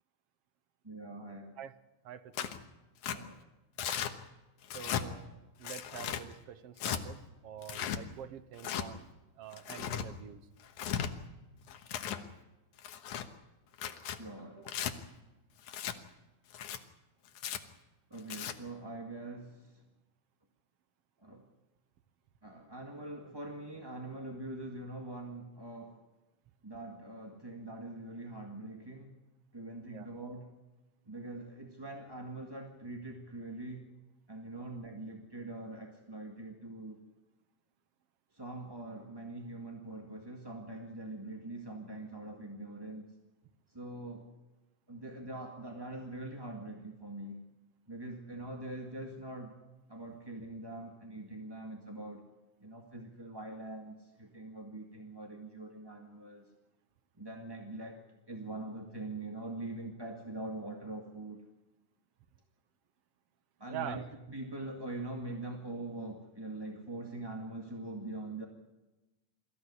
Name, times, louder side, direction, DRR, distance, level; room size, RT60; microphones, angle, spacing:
voice 1, 0.8-1.6 3.1-3.4 5.1-5.2 14.2-14.9 18.1-19.8 21.2-21.4 22.4-26.0 26.6-29.2 29.5-30.5 31.1-33.9 34.3-37.0 38.3-43.1 43.7-44.3 44.9-47.4 47.9-49.6 49.9-52.2 52.6-56.5 57.2-61.4 63.6-68.4, right 2 dB, 10° right, 2 dB, 1.3 m, -43 dB
voice 2, 2.1-2.5 4.7-5.2 5.6-7.2 7.4-9.0 9.4-10.4 29.9-30.1 34.5-34.7 63.7-64.1, right 10 dB, 65° right, 12 dB, 1.7 m, -45 dB
Tearing, 2.3-2.6 3.0-3.2 3.8-4.1 4.6-5.0 5.6-6.2 6.8-7.0 7.6-8.0 8.6-8.9 9.5-10.1 10.6-11.1 11.7-12.2 12.8-13.3 13.7-14.2 14.7-14.9 15.7-16.0 16.5-16.8 17.4-17.6 18.2-18.5, left 9 dB, 85° left, 2.7 m, -36 dB
23.0 x 14.5 x 9.7 m, 1.1 s
omnidirectional pair, 3.4 m